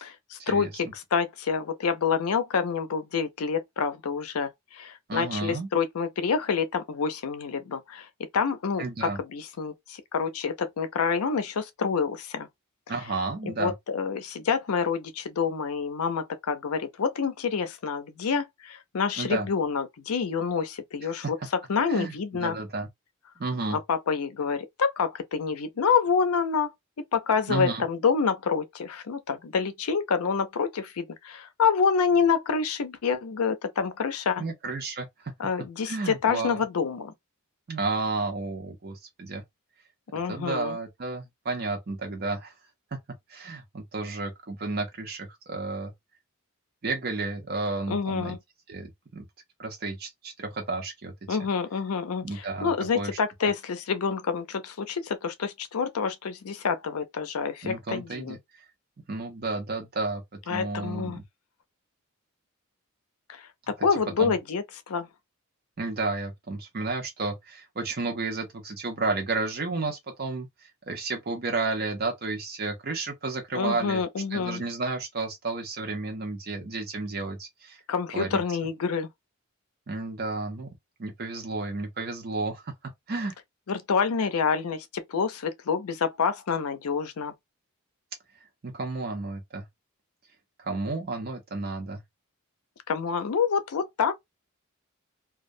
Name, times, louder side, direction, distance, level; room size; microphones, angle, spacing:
voice 1, 0.0-8.1 8.3-12.5 13.6-21.4 21.7-22.6 23.7-26.7 27.1-34.4 35.4-37.1 40.1-40.8 47.9-48.4 51.3-58.4 60.5-61.2 63.3-63.5 63.8-65.1 73.5-74.6 77.9-79.1 83.7-87.3 92.9-94.1, left 5 dB, 85° left, 0.5 m, -27 dB
voice 2, 5.1-5.7 8.8-9.2 12.9-13.7 19.2-19.5 21.9-22.9 23.4-23.8 27.5-27.8 34.4-35.3 35.8-36.6 37.7-39.4 40.3-42.5 43.3-45.9 46.8-48.4 48.7-49.2 49.6-51.1 52.2-53.2 57.6-58.4 59.1-60.2 60.5-61.2 64.2-64.3 65.8-74.0 74.3-77.8 78.1-78.4 79.9-80.7 81.0-83.3 88.6-89.7 90.6-92.0, right 3 dB, 45° right, 0.6 m, -32 dB
2.3 x 2.1 x 2.6 m
head